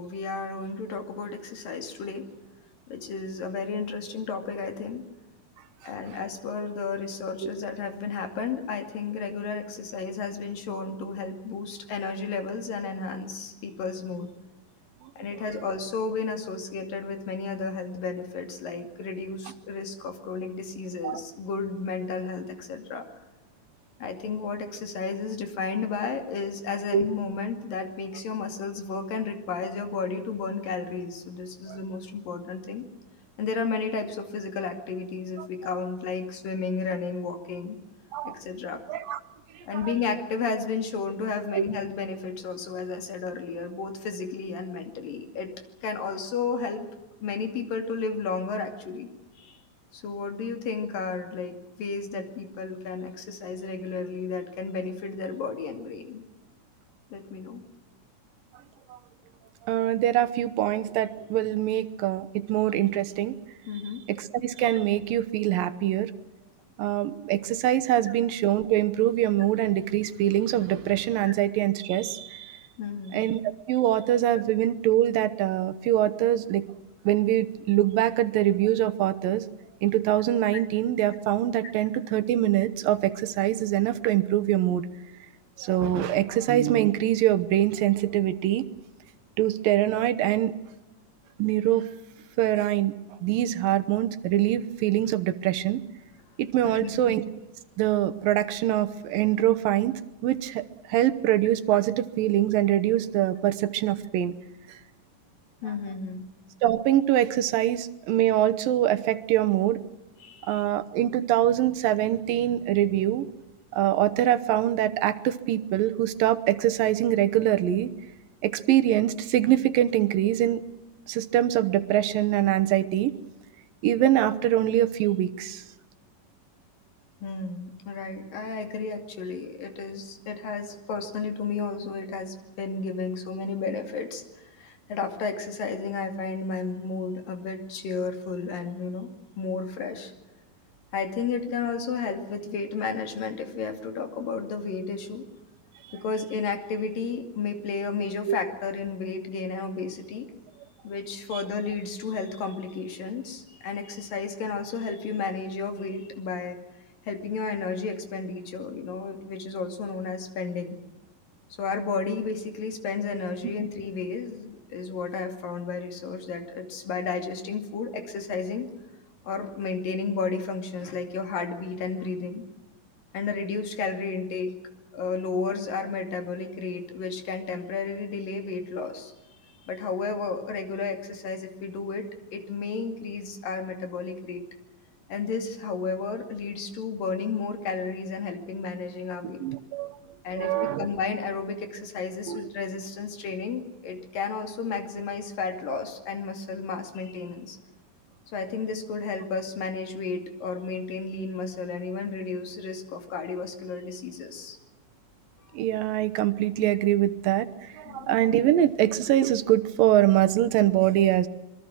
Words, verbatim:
We are going to talk about exercise today, which is a very interesting topic, I think. And as per the researches that have been happened, I think regular exercise has been shown to help boost energy levels and enhance people's mood. And it has also been associated with many other health benefits like reduced risk of chronic diseases, good mental health, et cetera. I think what exercise is defined by is as any movement that makes your muscles work and requires your body to burn calories. So this is the most important thing. And there are many types of physical activities if we count like swimming, running, walking, et cetera. And being active has been shown to have many health benefits also, as I said earlier, both physically and mentally. It can also help many people to live longer actually. So, what do you think are like ways that people can exercise regularly that can benefit their body and brain? Let me know. Uh, there are few points that will make uh, it more interesting. Mm-hmm. Exercise can make you feel happier. Um, exercise has been shown to improve your mood and decrease feelings of depression, anxiety, and stress. And Mm-hmm. a few authors have even told that uh, few authors, like when we look back at the reviews of authors in two thousand nineteen, they have found that ten to thirty minutes of exercise is enough to improve your mood. So, exercise may increase your brain sensitivity to steroid and neuropharine. These hormones relieve feelings of depression. It may also increase the production of endorphins, which h- help produce positive feelings and reduce the perception of pain. Mm-hmm. Stopping to exercise may also affect your mood. Uh, in two thousand seventeen review, uh, author have found that active people who stopped exercising regularly experienced significant increase in symptoms of depression and anxiety even after only a few weeks. Hmm. Right. I agree actually. It is it has personally to me also it has been giving so many benefits that after exercising I find my mood a bit cheerful and you know more fresh. I think it can also help with weight management if we have to talk about the weight issue because inactivity may play a major factor in weight gain and obesity, which further leads to health complications. And exercise can also help you manage your weight by helping your energy expenditure, you know, which is also known as spending. So our body basically spends energy in three ways, is what I have found by research that it's by digesting food, exercising, or maintaining body functions like your heartbeat and breathing. And a reduced calorie intake uh, lowers our metabolic rate, which can temporarily delay weight loss. But however, regular exercise, if we do it, it may increase our metabolic rate. And this, however, leads to burning more calories and helping managing our weight. And if we combine aerobic exercises with resistance training, it can also maximize fat loss and muscle mass maintenance. So I think this could help us manage weight or maintain lean muscle and even reduce risk of cardiovascular diseases. Yeah, I completely agree with that. And even if exercise is good for muscles and body as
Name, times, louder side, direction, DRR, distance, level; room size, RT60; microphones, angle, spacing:
voice 1, 0.0-2.2 2.9-5.0 5.8-14.3 15.2-23.1 24.0-32.8 33.4-37.8 38.2-38.8 39.7-45.5 45.8-46.9 47.2-49.1 49.4-49.6 49.9-56.2 57.1-57.6 63.7-64.0 68.0-68.1 71.3-71.4 72.8-73.2 73.8-74.0 80.5-80.6 96.6-97.2 105.6-106.3 110.2-110.6 127.2-134.2 134.6-139.1 139.4-140.1 140.9-145.3 145.9-150.3 150.8-156.6 157.0-160.8 161.6-168.7 169.2-172.4 173.1-174.5 174.9-179.1 179.4-184.5 185.1-189.4 190.2-197.6 198.3-204.6 207.9-208.1, left 5 dB, 75° left, 6 dB, 4.2 m, -32 dB
voice 2, 38.9-39.2 39.8-39.9 41.5-41.6 58.9-59.0 59.7-63.3 64.1-66.1 66.8-72.6 73.1-73.4 73.7-76.6 77.1-79.4 79.8-84.9 85.6-88.6 89.4-90.5 91.4-91.9 92.4-92.9 93.2-95.8 96.4-97.2 97.8-99.9 100.2-100.6 100.9-104.3 106.6-109.8 110.5-113.3 113.7-117.9 118.4-120.6 121.1-123.1 123.8-125.6 148.3-148.4 189.4-190.0 190.3-190.9 192.3-192.5 205.6-207.5 207.7-211.3, right 13 dB, 80° right, 12 dB, 2.7 m, -24 dB
26.0 x 22.5 x 6.2 m, 1.0 s
omnidirectional pair, 4.0 m